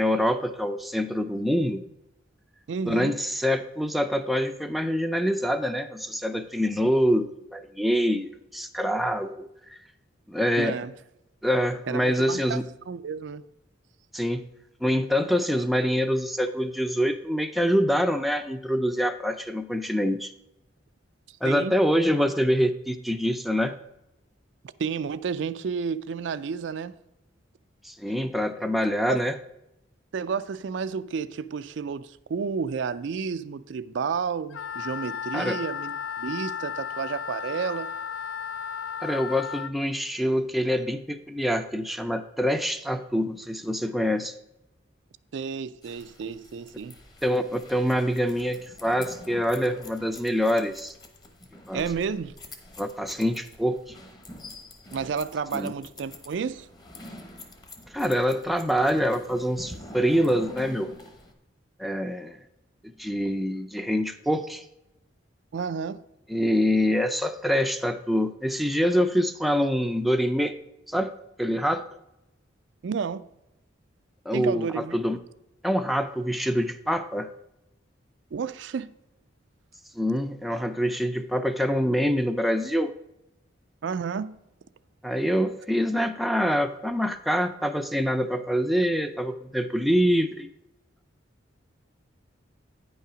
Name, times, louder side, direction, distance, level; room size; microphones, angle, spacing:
voice 1, 0.0-1.8 2.9-9.8 10.3-10.8 11.4-12.6 14.1-14.4 14.8-20.3 21.4-23.8 27.8-29.3 35.3-35.6 39.0-44.3 47.2-50.9 51.7-51.8 52.8-53.8 55.5-55.7 57.9-60.9 61.8-62.4 63.0-64.6 66.3-70.6 70.9-71.1 71.4-71.8 74.3-75.2 75.6-77.3 80.0-82.9 85.0-90.5, equal, ahead, 0.4 m, -25 dB
voice 2, 2.7-3.2 10.6-10.9 11.9-12.6 12.9-13.4 21.4-21.7 22.2-22.3 24.8-27.0 29.1-29.2 30.1-37.9 45.3-47.0 51.7-52.3 54.9-56.7 65.5-66.0 72.8-73.3 74.3-75.0 78.3-78.9 83.8-84.4, right 6 dB, 65° right, 0.4 m, -31 dB
Wind instrument woodwind instrument, 34.5-39.7, left 7 dB, 90° left, 0.4 m, -34 dB
sound 1, 45.8-61.3, left 1 dB, 20° left, 1.0 m, -46 dB
9.6 x 5.5 x 5.0 m
head